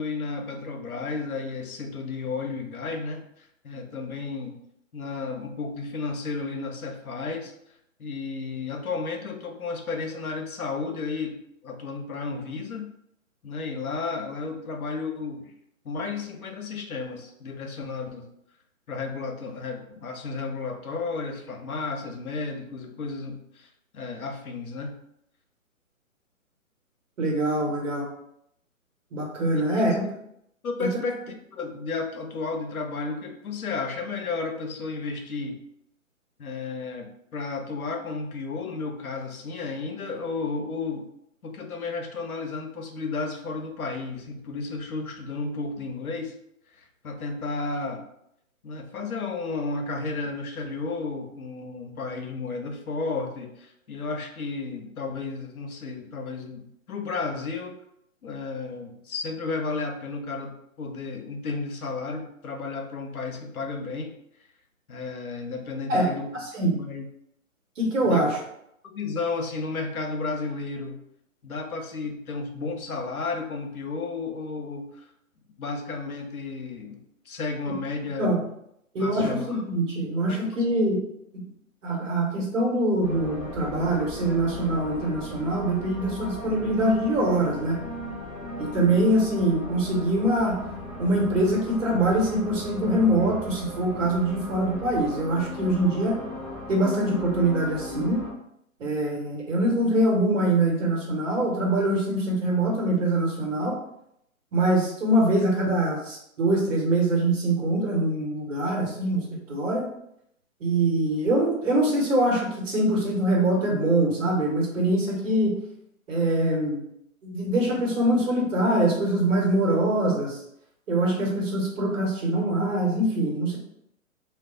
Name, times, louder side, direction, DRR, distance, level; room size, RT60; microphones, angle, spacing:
voice 1, 0.0-4.6 4.9-7.5 8.0-11.4 11.6-12.9 13.4-15.5 15.8-18.3 18.9-25.0 27.7-27.8 29.5-29.9 30.6-31.2 31.5-35.6 36.4-41.1 41.4-46.3 46.8-48.0 48.6-57.7 58.2-64.1 64.9-66.3 66.6-67.0 68.0-68.2 68.8-71.0 71.4-75.1 75.6-78.4 79.0-79.6 80.3-80.4, left 4 dB, 90° left, 4 dB, 0.7 m, -33 dB
voice 2, 27.2-28.1 29.1-30.0 65.9-66.1 66.5-66.7 67.8-68.4 77.6-77.7 78.2-78.4 78.9-81.0 81.8-87.8 88.6-90.6 91.0-96.2 96.7-98.2 98.8-103.8 104.5-109.9 110.6-115.5 116.1-116.8 117.2-120.4 120.9-123.6, right 1 dB, 60° right, -1 dB, 1.2 m, -24 dB
sound 1, 83.0-98.3, left 1 dB, 15° right, 1.2 m, -37 dB
2.3 x 2.3 x 3.5 m, 0.76 s
figure-of-eight pair, 140°, 42 cm